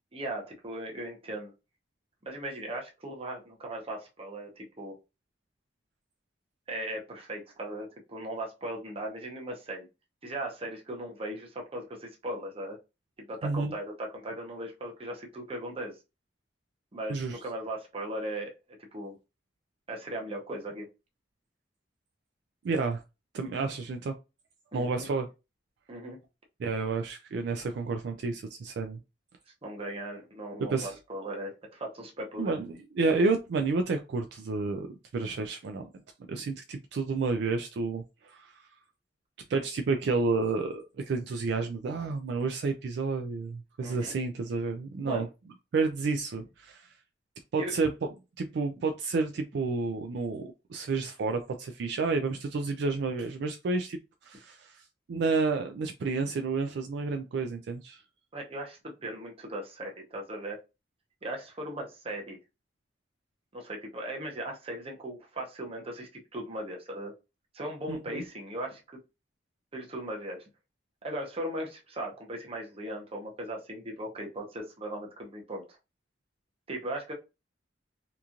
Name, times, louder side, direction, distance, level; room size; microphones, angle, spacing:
voice 1, 0.1-1.5 2.3-5.0 6.7-9.9 10.2-12.8 13.2-16.0 16.9-18.5 18.9-19.1 19.9-20.9 24.7-25.1 25.9-26.2 29.6-32.5 43.8-44.1 45.0-45.3 47.6-47.7 58.3-60.6 61.2-62.4 63.5-67.1 67.5-69.0 69.7-70.5 71.0-75.8 76.7-77.1, right 1 dB, 30° right, 0.7 m, -38 dB
voice 2, 13.4-13.7 17.1-17.4 22.6-23.0 23.3-24.2 24.7-25.3 26.6-29.0 30.6-30.9 32.4-34.9 35.1-35.9 36.3-38.6 39.5-45.3 45.7-46.9 47.5-47.9 48.4-54.8 55.1-58.0 67.9-68.2, right 4 dB, 65° right, 0.3 m, -30 dB
2.9 x 2.4 x 2.4 m
head